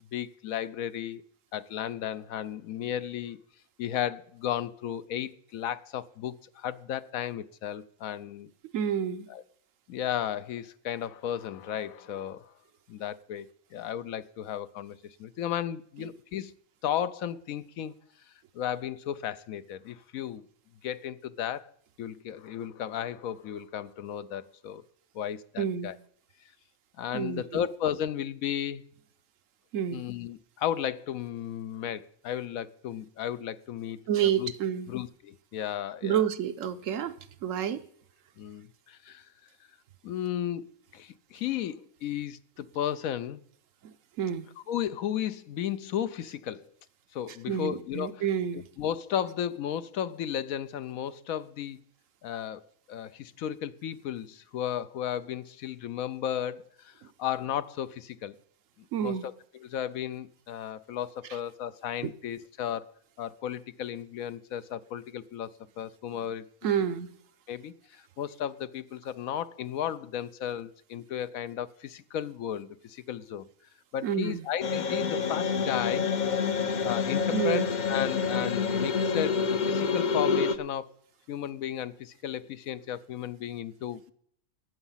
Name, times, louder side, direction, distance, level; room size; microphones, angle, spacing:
voice 1, 0.1-1.2 1.5-3.4 3.8-8.5 9.3-9.4 9.9-12.5 12.9-16.5 16.8-17.9 18.5-20.4 20.8-21.7 22.0-24.8 25.1-26.0 27.0-28.8 29.9-34.5 34.9-36.2 38.4-39.3 40.0-40.7 40.9-43.4 44.6-46.6 47.1-48.2 48.5-51.8 52.2-52.6 52.9-58.3 59.0-62.9 63.2-66.5 67.5-73.5 73.9-76.1 76.8-80.9 81.3-84.1, left 10 dB, 75° left, 1.1 m, -34 dB
voice 2, 8.7-9.3 25.6-25.9 27.1-27.6 29.7-30.0 34.1-34.9 36.0-37.1 37.4-37.8 43.8-44.5 47.5-48.6 58.9-59.2 62.0-62.1 66.6-67.1 74.0-74.4 77.3-77.7, right 8 dB, 70° right, 1.0 m, -29 dB
sound 1, 74.6-80.6, left 5 dB, 45° left, 0.6 m, -27 dB
17.5 x 7.2 x 5.6 m
omnidirectional pair, 1.5 m